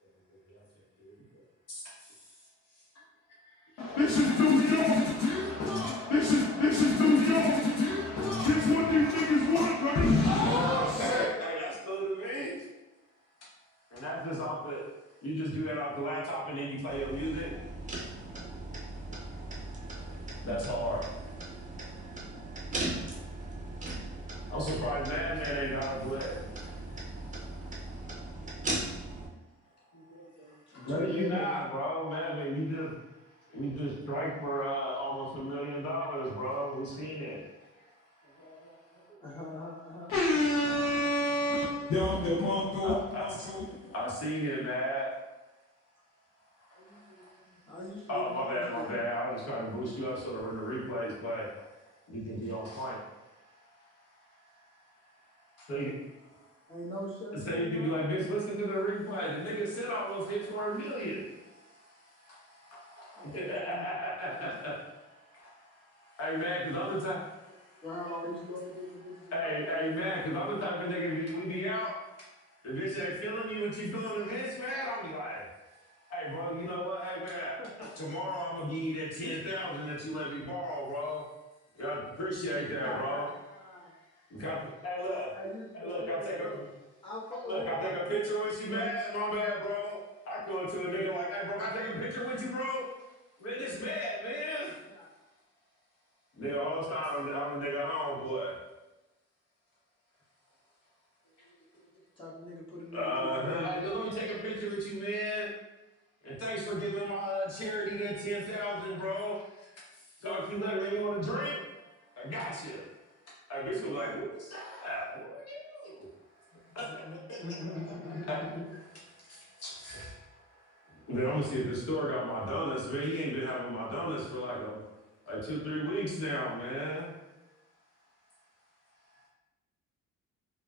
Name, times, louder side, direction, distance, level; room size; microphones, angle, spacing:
voice 1, 3.8-11.2 40.1-43.9, left 2 dB, 85° left, 0.6 m, -27 dB
voice 2, 10.4-12.6 13.9-14.8 15.2-17.5 20.4-21.0 24.5-26.7 30.1-30.5 30.8-32.9 33.5-37.4 38.4-38.7 42.8-45.1 46.9-47.2 48.1-51.5 52.1-53.0 55.7-55.9 57.4-61.2 63.0-64.7 66.2-67.2 69.3-71.9 72.6-75.4 76.1-81.2 81.8-83.2 84.3-85.3 85.7-86.4 87.3-90.0 90.3-92.8 93.4-94.7 96.4-98.5 102.9-105.5 106.2-109.4 110.2-111.6 112.2-112.8 113.5-116.1 116.7-117.7 118.3-118.4 119.6-120.1 121.1-124.8 125.3-127.1, equal, 55° left, 1.0 m, -34 dB
sound 1, 16.9-29.3, right 2 dB, 25° right, 0.6 m, -39 dB
voice 3, 30.7-31.6 36.0-36.1 39.2-40.8 47.7-48.9 56.7-58.7 63.1-63.9 64.4-64.7 67.8-70.1 77.6-77.9 79.2-79.5 82.5-83.9 85.3-86.6 87.0-88.2 88.6-89.0 94.9-95.1 98.1-98.3 102.2-104.1 116.8-119.1, left 1 dB, 15° left, 1.2 m, -42 dB
3.2 x 2.3 x 2.3 m
cardioid pair, 90°, 30 cm